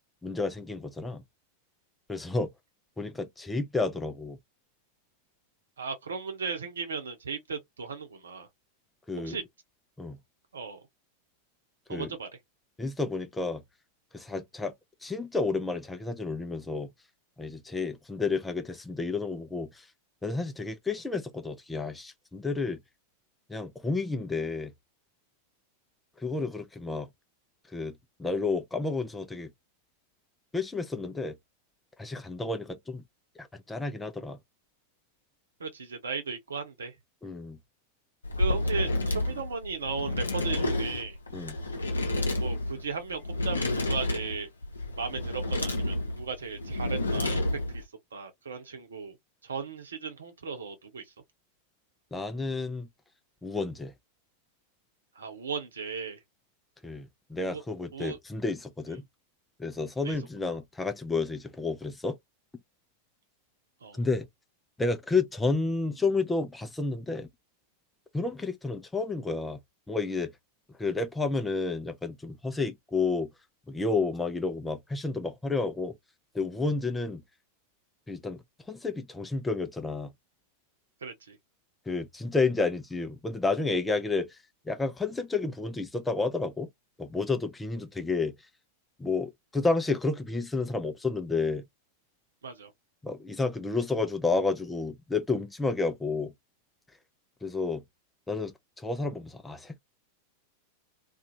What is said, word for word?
문제가 생긴 거잖아. 그래서 보니까 재입대 하더라고. 아, 그런 문제 생기면은 재입대도 하는구나. 그, 혹시, 어, 어, 어, 그 먼저 말해. 인스타 보니까 그 사, 자, 진짜 오랜만에 자기 사진 올리면서 아, 이제 제 군대를 가게 됐습니다 이러는 거 보고 나는 사실 되게 괘씸했었거든. 어떻게 야, 씨, 군대를 그냥 공익인데 그거를 그렇게 막 그 날로 까먹으면서 되게 괘씸했었는데 다시 간다고 하니까 좀 약간 짠하긴 하더라. 그렇지, 이제 나이도 있고 한데. 음, 그, 혹시 쇼미더머니 나온 래퍼들 중에 음. 뭐 굳이 한 명 꼽자면 누가 제일 마음에 들었거나 아니면 누가 제일 잘했다, 임팩트 있었다 그런 친구 전 시즌 통틀어서 누구 있어? 나는 우원재. 아, 우원재. 그 내가 우, 그거 볼 때 우, 군대 있었거든. 그래서 군대 있었구나. 선우님들이랑 다 같이 모여서 이제 보고 그랬어. 어. 근데 내가 그 전 쇼미도 봤었는데 그런 캐릭터는 처음인 거야. 뭔가 이게 그 래퍼 하면은 약간 좀 허세 있고 요막 이러고 막 패션도 막 화려하고 근데 우원재는 그 일단 컨셉이 정신병이었잖아. 그랬지. 그 진짜인지 아니지. 근데 나중에 얘기하기를 약간 컨셉적인 부분도 있었다고 하더라고. 막 모자도 비니도 되게 뭐 그 당시에 그렇게 비니 쓰는 사람 없었는데 맞아. 막 이상하게 눌러 써가지고 나와가지고 랩도 음침하게 하고 그래서 나는 저 사람 보면서 아 색,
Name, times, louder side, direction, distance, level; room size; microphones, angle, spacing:
voice 1, 0.2-1.2 2.1-2.5 3.0-4.4 9.1-9.4 10.0-10.2 11.9-12.1 12.8-13.6 14.1-14.7 15.0-16.9 17.4-19.9 20.2-22.8 23.5-24.7 26.2-27.1 27.7-27.9 28.2-29.5 30.5-31.3 32.0-33.0 33.4-34.4 37.2-37.6 41.3-41.6 52.1-52.9 53.4-53.9 56.8-59.0 59.6-62.2 63.9-64.3 64.8-67.3 68.1-69.6 69.9-70.3 70.8-73.3 73.7-76.0 76.3-77.2 78.1-80.1 81.9-84.4 84.7-86.7 87.0-88.3 89.0-91.6 93.0-96.3 97.4-97.8 98.3-99.8, left 3 dB, 10° left, 0.5 m, -31 dB
voice 2, 5.8-8.5 9.2-9.4 10.5-10.8 11.9-12.3 35.6-36.9 38.4-41.2 42.4-44.5 45.0-47.5 47.7-47.8 48.1-49.2 49.4-51.0 55.2-56.2 57.4-57.6 57.9-58.2 60.0-60.1 63.8-64.0 81.0-81.4 92.4-92.7, right 5 dB, 70° right, 0.8 m, -36 dB
sound 1, 38.2-47.8, left 2 dB, 75° left, 0.6 m, -30 dB
2.5 x 2.3 x 2.6 m
figure-of-eight pair, 90°, 0 cm